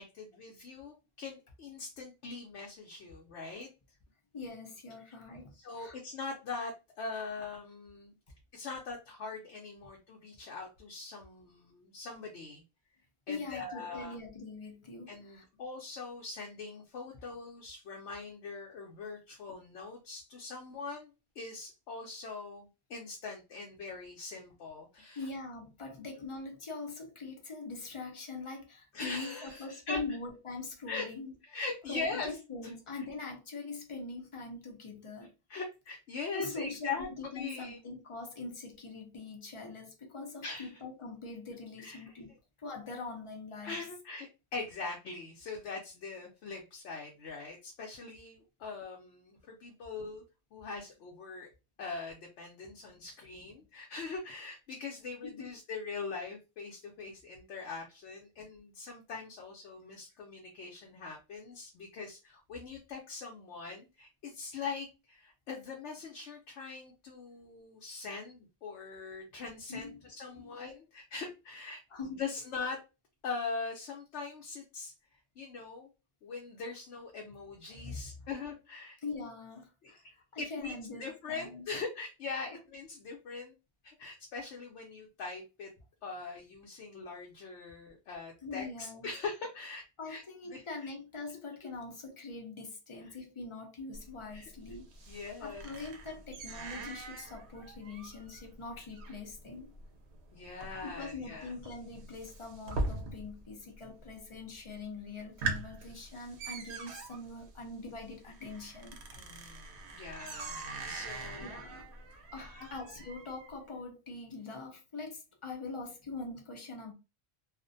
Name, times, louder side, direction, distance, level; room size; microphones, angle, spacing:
voice 1, 0.0-3.7 5.5-8.1 8.5-12.6 13.3-14.2 15.1-25.3 28.9-30.0 30.9-31.1 31.4-32.4 32.6-33.0 35.5-37.1 37.3-37.8 40.4-40.8 41.8-42.4 43.6-50.2 50.5-51.5 51.8-72.8 73.2-74.9 75.4-75.9 76.2-79.0 79.8-79.9 80.4-83.5 83.8-85.7 86.0-90.9 93.1-93.2 94.3-94.5 95.1-95.7 100.3-101.5 109.2-111.5 112.1-112.7, left 4 dB, 85° left, 0.9 m, -42 dB
voice 2, 4.3-5.9 13.3-15.4 25.2-31.3 31.9-35.3 36.3-43.8 55.2-55.5 69.7-70.0 70.3-70.5 71.9-72.2 77.7-78.0 79.0-80.0 80.3-81.7 82.5-82.6 88.4-89.1 90.0-95.1 95.4-99.7 100.8-109.0 111.1-116.9, left 3 dB, 35° left, 0.5 m, -43 dB
sound 1, 93.9-103.5 103.8-104.4 104.8-104.9 105.2-113.5, right 3 dB, 80° right, 0.9 m, -42 dB
2.4 x 2.1 x 2.5 m
omnidirectional pair, 1.1 m